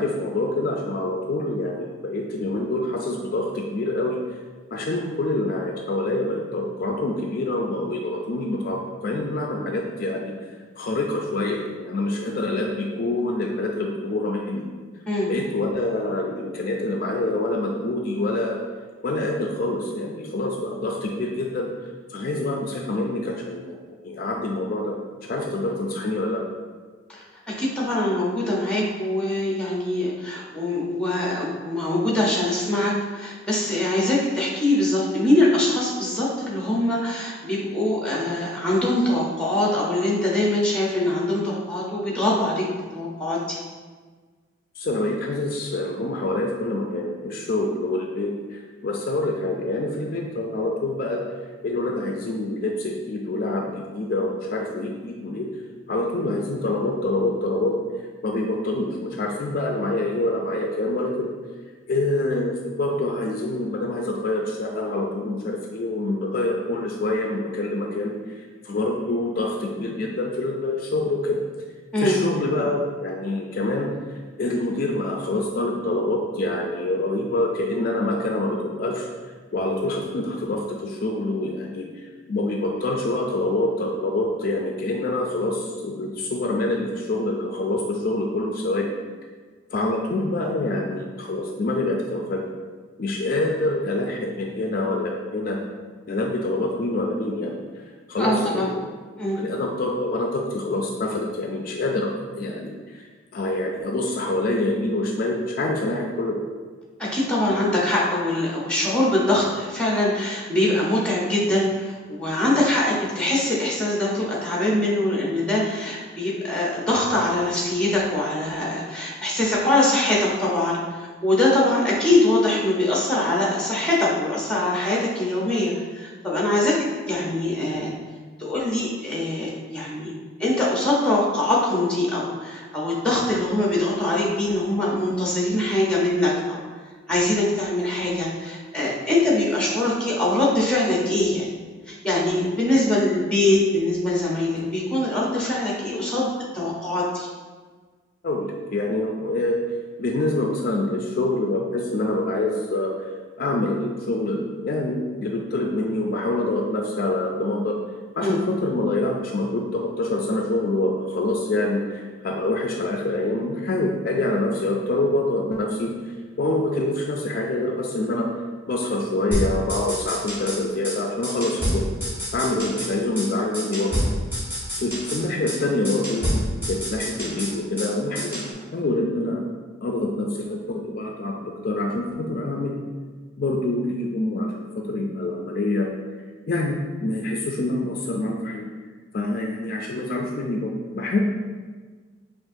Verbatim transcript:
في موضوع كده عشان على طول يعني بقيت اليومين دول حاسس بضغط كبير أوي، عشان كل اللي حواليّا بقت توقعاتهم كبيرة وبقوا بيضغطوني، متوقعين إن أنا أعمل حاجات يعني خارقة شوية، يعني أنا مش قادر ألبّي كل الحاجات اللي بيطلبوها منّي دي، إمم. بقيت ولا الإمكانيات اللي معايا ولا مجهودي ولا ولا قادر خالص، يعني خلاص بقى ضغط كبير جدًا، فعايز بقى نصيحة منِّك عشان يعني أعدّي الموضوع ده، مش عارف تقدري تنصحيني والّا لأ؟ أكيد طبعًا أنا موجودة معاك، ويعني و و وموجودة عشان أسمعك، بس عايزاك تحكي لي بالضبط مين الأشخاص بالضبط اللي هم بيبقوا آآ عندهم توقعات أو اللي أنت دايمًا شايف إن عندهم توقعات وبيضغطوا عليك بالتوقعات دي؟ بُصّي، أنا بقيت حاسس إن هم حواليّا في كل مكان، الشغل والبيت، بس هاقول لِك حاجة، يعني في البيت على طول بقى الولاد عايزين لبس جديد ولعب جديدة ومش عارف وإيه جديد وليه، على طول عايزين طلبات، طلبات، طلبات، ما بيبطّلوش، مش عارفين بقى أنا معايا إيه ولا معايا كام ولا كده. آآ برضه عايزين المدام عايزة تغيّر الشقة على طول ومش عارف إيه، ونغيّر كل شوية من مكان لمكان، فبرضه ضغط كبير جدًا في الشغل وكده. في إمم. الشغل بقى يعني كمان المدير بقى خلاص طالب طلبات يعني رهيبة كأن أنا مكنة ما بتوقفش، وعلى طول حاططني تحت ضغط في الشغل، ويعني ما بيبطّلش بقى طلبات، طلبات، يعني كأن أنا خلاص السوبرمان اللي في الشغل اللي هاخلّص له الشغل كله في ثواني. فعلى طول بقى يعني خلاص دماغي بقت هتنفجر، مش قادر ألاحق من هنا والّا من هنا، ألبّي طلبات مين والّا مين يعني، آه خلاص طبعًا. يعني إمم. البني آدم طاقة وأنا طاقتي خلاص نفدت، يعني مش قادر يعني آه يعني أبُص حواليّا يمين وشمال، مش عارف ألاحق كل ده. أكيد طبعًا عندك حق وال والشعور بالضغط فعلًا بيبقى مُتعب جدًا، وعندك حق إنك تحس الإحساس ده وتبقى تعبان منه، لإن ده بيبقى ضغط على نفسيتك وعلى إحساسك وعلى صحتك طبعًا، وده طبعًا أكيد واضح إنه بيأثّر على صحتك وبيأثّر على حياتك اليومية. طَب أنا عايزاك يعني آآ تقول لي آآ يعني أنت قصاد توقعاتهم دي أو أو الضغط اللي هم بيضغطوا عليك بيه إن هم منتظرين حاجة منّك أو عايزينك تعمل حاجة، آآ أنت بيبقى شعورك إيه أو رَد فعلك إيه يعني؟ يعني بالنسبة للبيت، بالنسبة لزمايلك، بيكون رَد فعلك إيه قصاد التوقعات دي؟ هاقول لِك، يعني آآ بالنسبة مثلًا للشغل باحس إن أنا بابقى عايز آه، أعمل الشغل يعني اللي بيتطلب منّي، وباحاول أضغط نفسي على قد ما أقدر، عشان إمم. خاطر ما أضيّعش مجهود تلتاشر سَنة شغل وأبقى خلاص يعني هابقى وِحِش على آخر الأيام، باحاول آجي على نفسي أكتر وباضغط نفسي، وما باكلّفش نفسي حاجة غير بس إن أنا باسهر شوية، باقعد ساعتين تلاتة زيادة عشان أخلّص الشغل، أعمل اللي مش عايزهم يزعّلوا منّي برضه. في في الناحية التانية برضه من ناحية البيت وكده، باحاول إن أنا أضغط نفسي أو برضه باتعب أكتر عشان خاطر أعمل برضه ليهم وعشان خاطر يبقى العملية يعني ما يحسّوش إن أنا مقصّر معاهم في حاجة، فيعني عشان ما يزعلوش منّي برضه، باحاول.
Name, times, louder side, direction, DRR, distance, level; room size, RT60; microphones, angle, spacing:
voice 1, 0.0-4.2 4.7-10.3 10.8-14.6 15.3-18.6 19.0-21.7 22.1-24.9 25.2-26.4 44.8-51.2 51.6-55.5 55.9-57.7 58.2-61.3 61.9-71.4 72.0-73.9 74.4-79.1 79.5-81.8 82.3-88.9 89.7-92.4 93.0-95.6 96.1-97.5 98.1-98.8 99.4-102.1 102.4-103.0 103.3-106.4 148.2-149.6 150.0-152.9 153.4-157.7 158.2-165.9 166.4-168.3 168.7-171.8 172.3-174.0 174.7-176.3 176.7-179.4 179.8-181.3 181.6-182.8 183.4-185.9 186.5-188.7 189.1-191.2, left 2 dB, 50° left, 1 dB, 0.4 m, -26 dB
voice 2, 27.6-42.7 42.9-43.6 71.9-72.2 98.2-98.7 99.2-99.4 107.0-127.9 128.4-130.1 130.4-136.6 137.1-141.5 141.9-147.3 158.2-158.4, left 1 dB, 5° left, -4 dB, 0.8 m, -23 dB
sound 1, 169.3-170.6 170.8-171.0 171.2-172.9 173.2-173.3 173.5-175.2 175.5-175.6 175.8-177.9 178.1-178.5, equal, 10° right, 1.4 m, -28 dB
6.0 x 2.5 x 2.6 m, 1.4 s
head